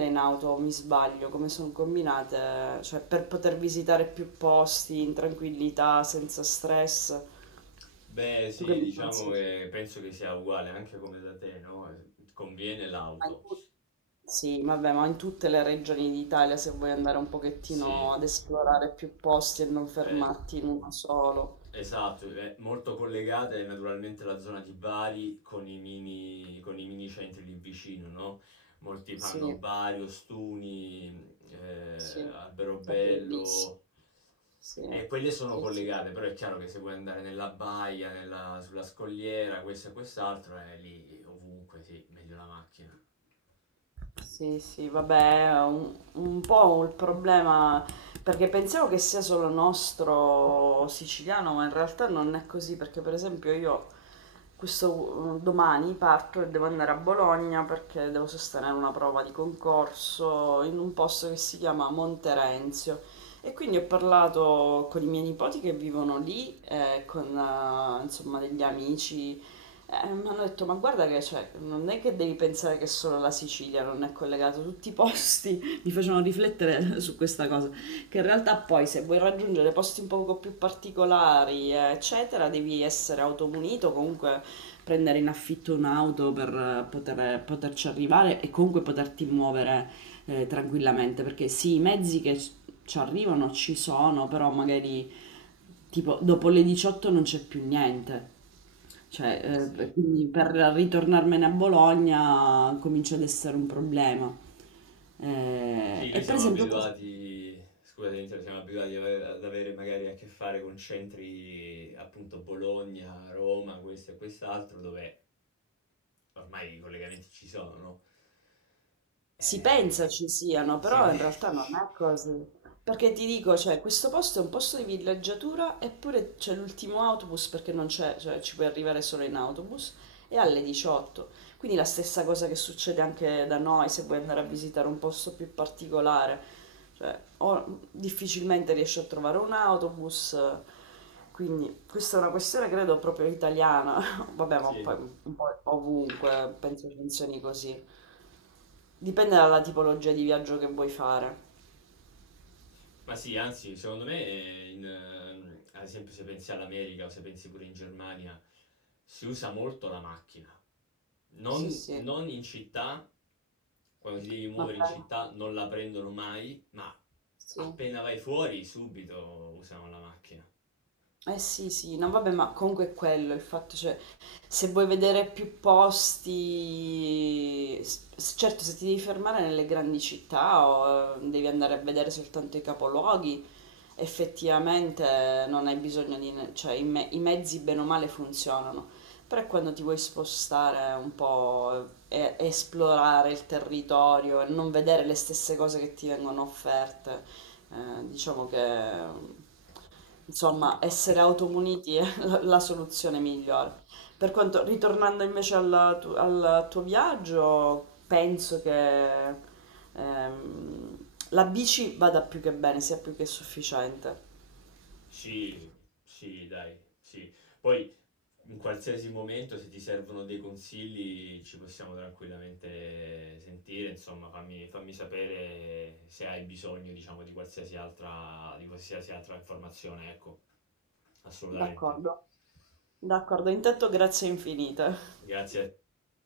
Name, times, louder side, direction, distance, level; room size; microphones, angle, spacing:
voice 1, 0.0-7.5 8.7-8.9 9.3-9.4 13.2-13.3 14.3-21.6 29.2-29.6 32.0-32.3 33.0-33.6 34.6-35.0 44.2-54.3 54.6-92.5 92.9-95.5 95.9-98.3 99.1-104.5 105.2-106.8 119.4-122.5 122.9-136.7 137.0-147.8 149.0-151.4 161.9-162.0 164.6-165.0 167.6-167.8 171.3-183.7 184.0-199.4 200.3-209.5 209.9-214.2 231.6-232.1 233.0-235.2, right 6 dB, 60° right, 0.4 m, -27 dB
voice 2, 8.1-12.1 12.4-13.6 17.7-18.1 20.0-20.3 21.7-33.7 34.9-43.0 99.3-99.9 106.0-107.7 108.0-115.1 116.4-117.9 119.4-119.7 120.8-121.8 144.7-144.9 146.1-146.4 152.7-158.4 159.1-160.6 161.3-163.0 164.0-167.0 167.6-170.5 215.1-215.7 216.1-216.8 217.0-217.9 218.4-230.3 231.2-231.8 235.2-235.7, left 2 dB, 85° left, 1.1 m, -37 dB
2.9 x 2.2 x 2.3 m
head